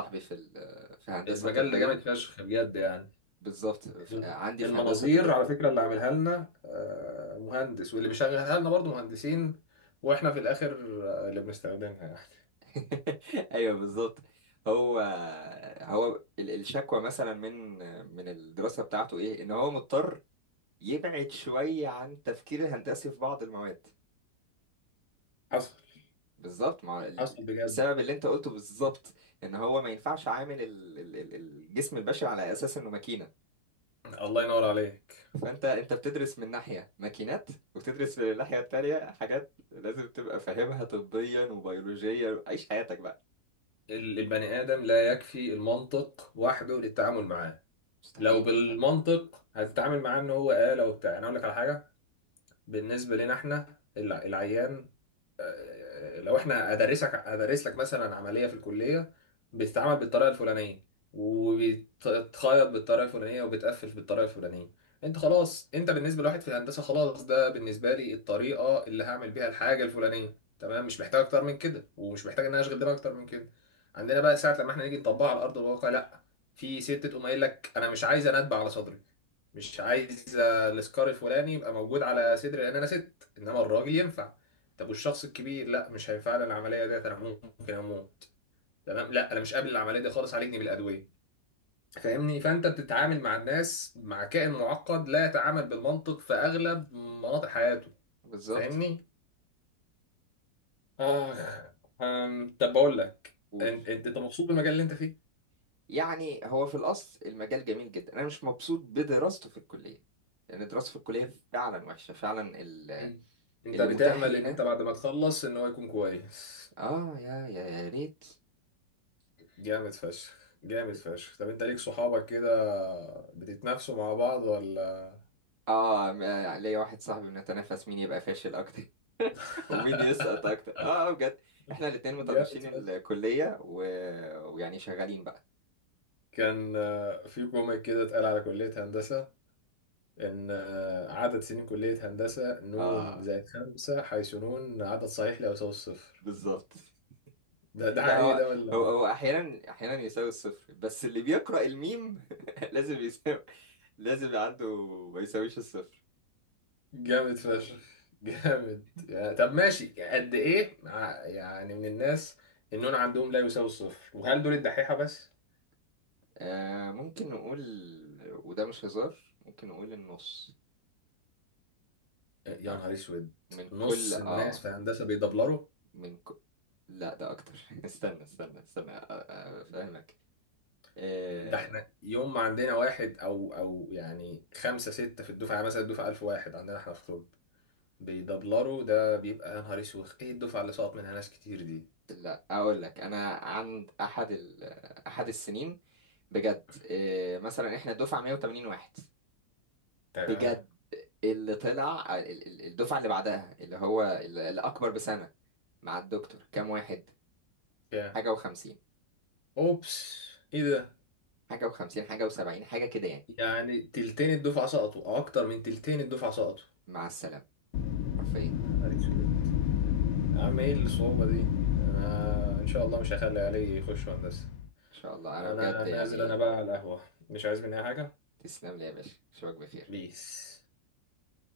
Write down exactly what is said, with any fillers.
صاحبي في ال- في هندسه المجال ده جامد مدنيه. فشخ بجد يعني. بالظبط. ف- عندي في هندسه المناظير على فكرة اللي عاملها لنا آه، مهندس، واللي بيشغلها لنا برضه مهندسين، واحنا في الاخر آه، اللي بنستخدمها يعني. ايوه بالظبط. هو هو ال- الشكوى مثلا من من الدراسه بتاعته ايه، ان هو مضطر يبعد شويه عن التفكير الهندسي في بعض المواد. حصل. بالظبط، مع ال- حصل بجد. بسبب اللي انت قلته بالظبط، ان هو ما ينفعش عامل ال- ال- ال- الجسم البشري على اساس انه ماكينه. الله ينور عليك. فانت انت بتدرس من ناحيه ماكينات، وتدرس من الناحيه التانيه حاجات لازم تبقى فاهمها طبيا وبيولوجيا، عيش حياتك بقى. ال- البني آدم لا يكفي المنطق وحده للتعامل معاه. لو مستحيل مستحيل. بالمنطق هتتعامل معاه ان هو آلة وبتاع. انا اقول لك على حاجة. بالنسبة لنا احنا الع- العيان، آه، لو احنا ادرسك ادرس لك مثلا عملية في الكلية بتتعمل بالطريقة الفلانية، وبتتخيط بالطريقة الفلانية، وبتقفل بالطريقة الفلانية. انت خلاص، انت بالنسبة لواحد في الهندسة خلاص ده بالنسبة لي الطريقة اللي هعمل بيها الحاجة الفلانية. تمام، مش محتاج اكتر من كده، ومش محتاج ان انا اشغل دماغي اكتر من كده. عندنا بقى ساعة لما احنا نيجي نطبقها على ارض الواقع، لا، في ست تقوم قايل لك انا مش عايز اندبه على صدري، مش عايز السكار الفلاني يبقى موجود على صدري لان انا ست، انما الراجل ينفع. طب والشخص الكبير لا، مش هينفع لي العمليه ديت، انا ممكن اموت. تمام، لا انا مش قابل العمليه دي خالص، عالجني بالادويه. فاهمني؟ فانت بتتعامل مع الناس مع كائن معقد لا يتعامل بالمنطق في اغلب مناطق حياته. بالظبط. فاهمني؟ آه. أم، طب بقول لك، قول. انت انت أنت مبسوط بالمجال اللي انت فيه؟ يعني هو في الاصل المجال جميل جدا، انا مش مبسوط بدراسته في الكليه، لان دراسته في الكليه فعلا وحشه فعلا. ال- مم. انت اللي متاح بتأمل ان انت لينا. بعد ما تخلص ان هو يكون كويس. اه يا يا يا ريت. جامد فشخ. جامد فشخ. طب انت ليك صحابك كده بتتنافسوا مع بعض ولا؟ اه م- ليا واحد صاحبي بنتنافس مين يبقى فاشل اكتر ومين يسقط اكتر. اه آه، بجد. احنا الاتنين جامد مطنشين فشخ. الكليه و... ويعني شغالين بقى. كان آه، في كوميك كده اتقال على كلية هندسة، إن آه، عدد سنين كلية هندسة نون اه زائد خمسة، حيث نون عدد صحيح لا يساوي الصفر. بالظبط. ده ده لا حقيقي هو ده هو ولا؟ هو احيانا احيانا يساوي الصفر، بس اللي بيقرأ الميم لازم يساوي، لازم يبقى عنده ما يساويش الصفر. جامد فشخ. جامد يعني. طب ماشي، قد إيه مع- يعني من الناس النون عندهم لا يساوي الصفر، وهل دول الدحيحة بس؟ آه ممكن نقول، وده مش هزار، ممكن نقول النص. يا نهار يعني اسود. من كل نص الناس في اه هندسه بيدبلروا. من ك... لا ده اكتر. استنى استنى استنى آه، آه، افهمك. ده آه احنا يوم ما عندنا واحد او او يعني خمسه سته في الدفعه، يعني مثلا الدفعه ألف واحد عندنا احنا في طب بيدبلروا، ده بيبقى يا نهار اسود. ايه الدفعه اللي سقط منها ناس كتير دي؟ لا اقول لك، انا عند احد ال... احد السنين بجد، آه مثلا احنا الدفعه مية وتمانين واحد تمام. بجد. اللي طلع ال- ال- الدفعه اللي بعدها اللي هو اللي اللي اكبر بسنه مع الدكتور كام واحد؟ يا حاجه وخمسين. اوبس. ايه ده؟ حاجه وخمسين، حاجه وسبعين، حاجه كده يعني. يعني تلتين الدفعه سقطوا، او اكتر من تلتين الدفعه سقطوا. مع السلامه حرفيا. يا نهار اسود. يا عم ايه الصعوبه دي؟ انا ان شاء الله مش هخلي عليه يخش هندسه. ان شاء الله انا انا بجد نازل انا يعني. بقى على القهوه، مش عايز مني حاجه. تسلم لي يا باشا، اشوفك بخير. بيس.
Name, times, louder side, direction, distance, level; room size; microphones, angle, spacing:
voice 1, 0.0-2.0 3.4-5.3 12.7-14.1 14.6-20.2 20.8-23.7 26.4-27.3 27.7-28.9 29.4-33.3 35.3-37.5 37.8-39.4 39.7-43.1 48.1-48.4 98.2-98.7 103.5-103.7 105.9-110.0 110.5-113.1 113.7-114.6 116.8-118.3 125.7-128.8 129.2-131.3 131.7-135.3 142.8-143.3 146.2-146.6 148.0-148.4 148.7-152.2 152.6-153.7 154.0-155.8 159.0-159.1 166.4-169.1 169.6-170.5 172.7-172.8 173.5-174.6 175.9-176.2 176.9-180.0 181.0-181.7 192.1-194.7 195.0-195.7 196.3-198.9 200.3-200.6 200.9-205.3 205.8-207.0 208.1-208.8 211.5-213.2 216.9-217.4 218.2-218.5 224.9-226.4 228.4-229.8, equal, 50° right, 1.6 m, -33 dB
voice 2, 1.3-3.1 4.1-4.3 4.6-9.6 10.0-12.3 25.5-25.7 27.2-27.8 34.0-35.2 43.9-47.6 48.2-49.3 49.5-51.8 52.7-53.6 54.0-54.9 55.4-59.1 59.5-60.8 61.1-64.7 65.0-70.3 70.6-73.5 73.9-76.1 76.6-79.0 79.5-83.1 83.4-84.3 84.8-88.1 88.9-91.1 91.9-97.9 98.5-99.0 101.0-101.7 102.0-103.1 103.6-105.1 113.0-113.2 113.6-116.7 119.6-120.4 120.6-125.2 129.4-130.1 130.8-130.9 132.2-132.5 132.7-132.8 136.3-139.3 140.2-146.1 147.7-148.8 156.9-157.9 158.2-162.3 162.7-165.3 172.5-173.3 173.7-175.6 181.3-187.3 188.0-191.8 200.1-200.5 207.9-208.2 209.6-210.9 213.4-216.6 218.8-219.4 220.3-224.4 225.4-228.1 229.9-230.6, left 3 dB, 50° left, 1.0 m, -30 dB
Wind, 217.7-224.7, left 10 dB, 80° left, 1.2 m, -29 dB
3.9 x 3.5 x 3.5 m
omnidirectional pair, 1.9 m